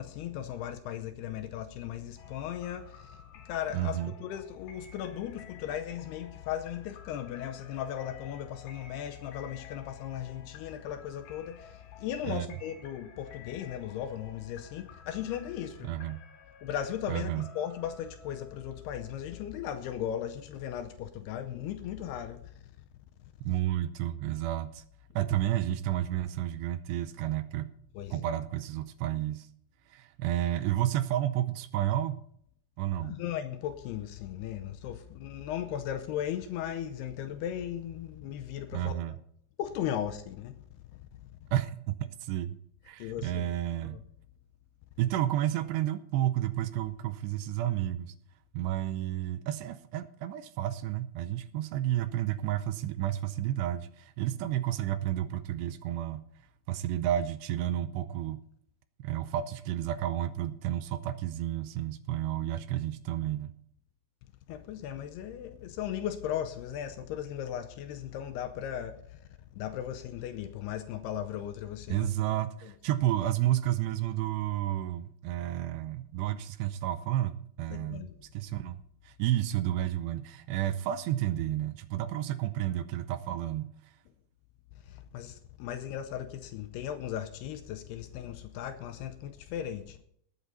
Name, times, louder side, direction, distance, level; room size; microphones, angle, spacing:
voice 1, 0.0-15.9 16.6-22.7 28.0-28.3 33.0-39.0 39.6-40.8 43.0-43.5 43.8-44.0 64.5-72.1 72.6-72.7 77.7-78.1 84.8-90.0, left 10 dB, 80° left, 2.5 m, -37 dB
Creepy Lullaby A, 2.2-19.8, left 6 dB, 65° left, 3.1 m, -54 dB
voice 2, 3.7-4.1 12.2-12.5 15.8-16.2 17.1-17.5 23.4-24.8 25.2-27.7 28.1-29.5 29.9-32.2 32.8-33.2 38.7-39.2 41.5-42.6 42.9-44.0 45.0-48.1 48.5-56.2 56.7-58.4 59.0-63.5 71.9-78.1 78.3-78.8 79.0-83.9, right 13 dB, 80° right, 2.6 m, -31 dB
19.0 x 8.2 x 4.0 m
omnidirectional pair, 5.1 m